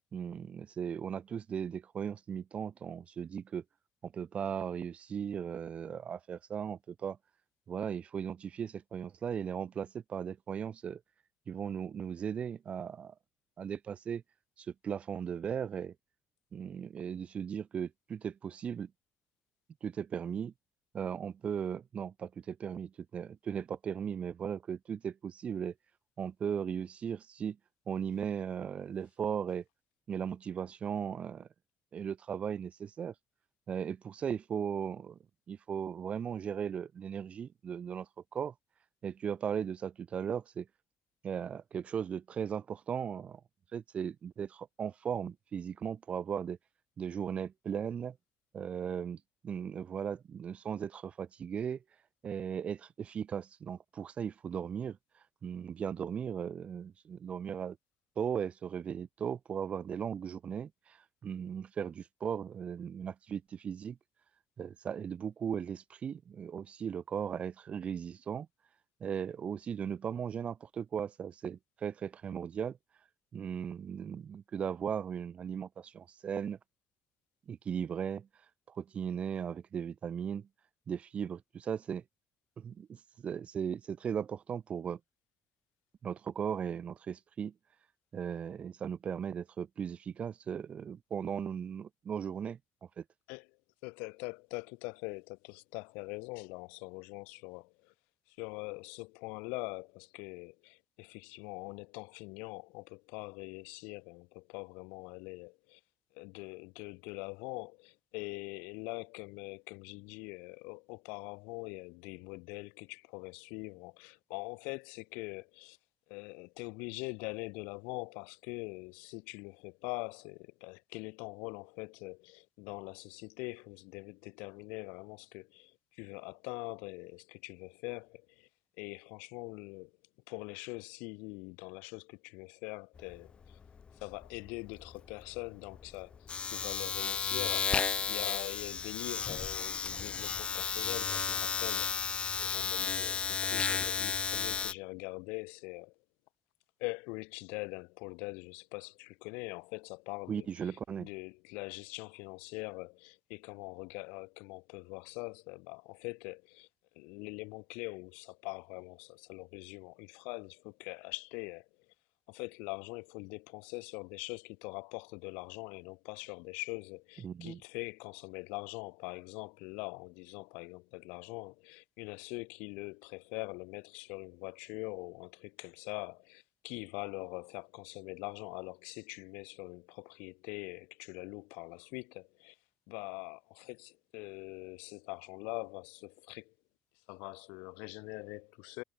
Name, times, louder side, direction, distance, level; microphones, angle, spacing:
voice 1, 0.1-3.6 4.0-7.2 7.7-11.0 11.5-13.1 13.6-14.2 14.6-15.9 16.5-18.9 19.8-20.5 20.9-25.7 26.2-27.6 27.9-29.6 30.1-31.5 31.9-33.1 33.7-35.2 35.5-38.5 39.0-40.7 41.2-43.4 43.7-46.6 47.0-48.2 48.5-51.8 52.2-55.0 55.4-57.8 58.1-64.0 64.6-68.5 69.0-72.8 73.3-76.6 77.5-78.3 78.7-80.5 80.9-82.0 82.6-85.0 86.0-87.5 88.1-92.6 93.0-93.1 150.3-151.1 167.2-167.6, right 7 dB, 45° right, 3.4 m, -37 dB
voice 2, 93.8-97.9 98.3-105.8 106.1-115.8 116.1-128.5 128.8-129.9 130.3-133.6 134.0-145.9 146.8-156.7 157.0-161.7 162.3-182.6 182.9-186.5 187.1-188.8, left 30 dB, 70° left, 2.2 m, -43 dB
Domestic sounds home sounds, 133.0-133.2 133.5-144.7, left 6 dB, 40° left, 3.4 m, -33 dB
hypercardioid pair, 55°, 3 cm